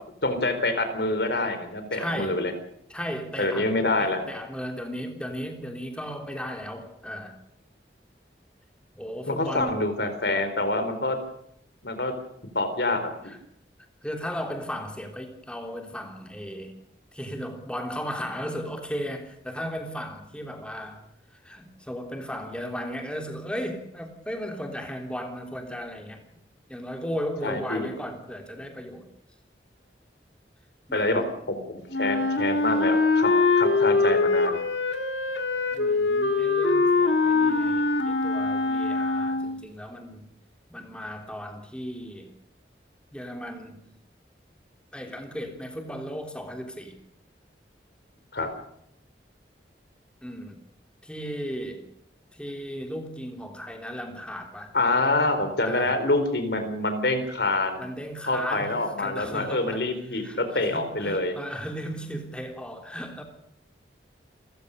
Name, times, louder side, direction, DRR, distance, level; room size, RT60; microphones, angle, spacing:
voice 1, 0.2-2.5 3.4-4.2 9.3-11.2 11.8-12.1 12.5-13.3 27.4-27.9 30.9-33.3 33.6-34.6 48.3-48.5 54.7-57.8 58.3-61.3, left 2 dB, 75° left, 8 dB, 4.3 m, -26 dB
voice 2, 1.9-2.4 2.9-7.4 8.9-9.8 13.2-13.4 14.0-16.7 17.1-21.0 21.3-26.2 26.7-29.1 30.9-31.3 35.7-40.3 40.7-42.3 43.1-43.8 44.9-47.0 50.2-50.6 51.0-51.9 52.3-54.7 55.6-56.0 57.8-59.8 60.1-63.2, equal, 5° left, 3 dB, 3.3 m, -36 dB
Wind instrument woodwind instrument, 31.9-39.6, left 3 dB, 90° left, 2.6 m, -23 dB
29.0 x 15.5 x 6.7 m, 0.73 s
head